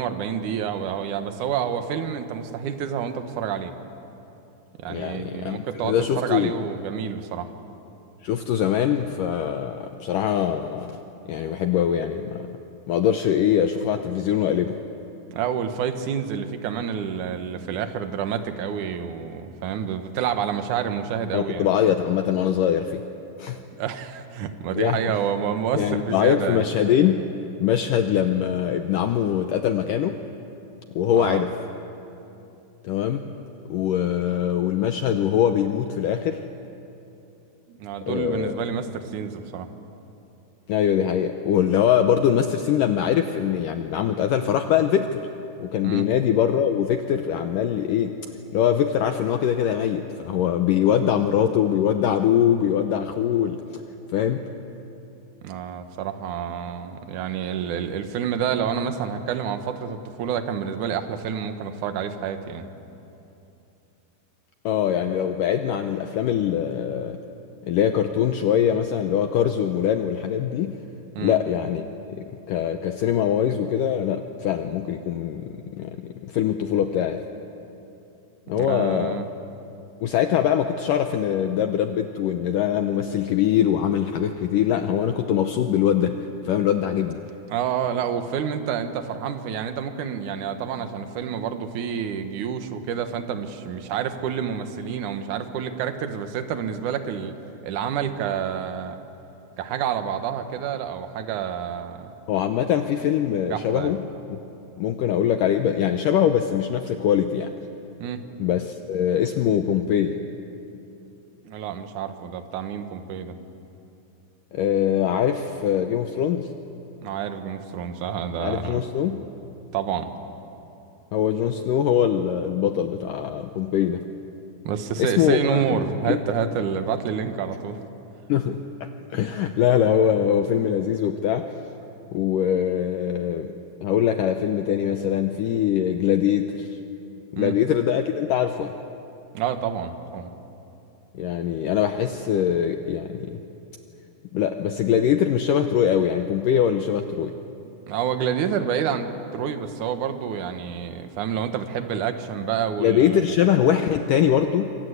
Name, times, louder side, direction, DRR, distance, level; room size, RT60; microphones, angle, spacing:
voice 1, 0.0-3.7 4.8-7.5 15.3-21.7 23.8-26.6 31.1-31.5 37.7-39.7 45.8-46.1 55.4-62.7 71.1-71.4 78.6-79.3 87.5-97.3 97.6-99.0 99.6-102.1 103.5-104.0 108.0-108.2 111.4-113.4 117.0-118.8 119.7-120.1 124.6-127.8 137.4-137.6 139.3-140.3 147.9-153.2, right 8 dB, 60° right, 8 dB, 2.4 m, -28 dB
voice 2, 4.9-6.5 8.2-11.0 11.3-12.5 12.9-14.8 21.3-23.0 23.4-23.6 24.7-25.0 25.7-27.2 27.6-30.2 31.0-31.5 32.8-33.3 33.7-36.4 38.1-38.6 40.7-45.3 45.6-48.2 48.5-53.8 54.1-54.4 64.7-67.2 67.6-70.8 71.2-71.8 72.2-77.2 78.5-79.2 80.0-86.2 86.4-87.2 102.3-104.0 104.3-104.4 104.8-107.5 108.4-110.2 114.5-116.5 118.4-119.2 121.1-124.1 125.0-125.8 126.1-126.2 128.3-131.5 132.1-133.5 133.8-136.8 137.3-138.7 141.1-143.4 144.3-147.3 152.8-154.7, left 9 dB, 80° left, 7 dB, 2.0 m, -22 dB
27.0 x 26.0 x 8.2 m, 2.9 s
omnidirectional pair, 4.8 m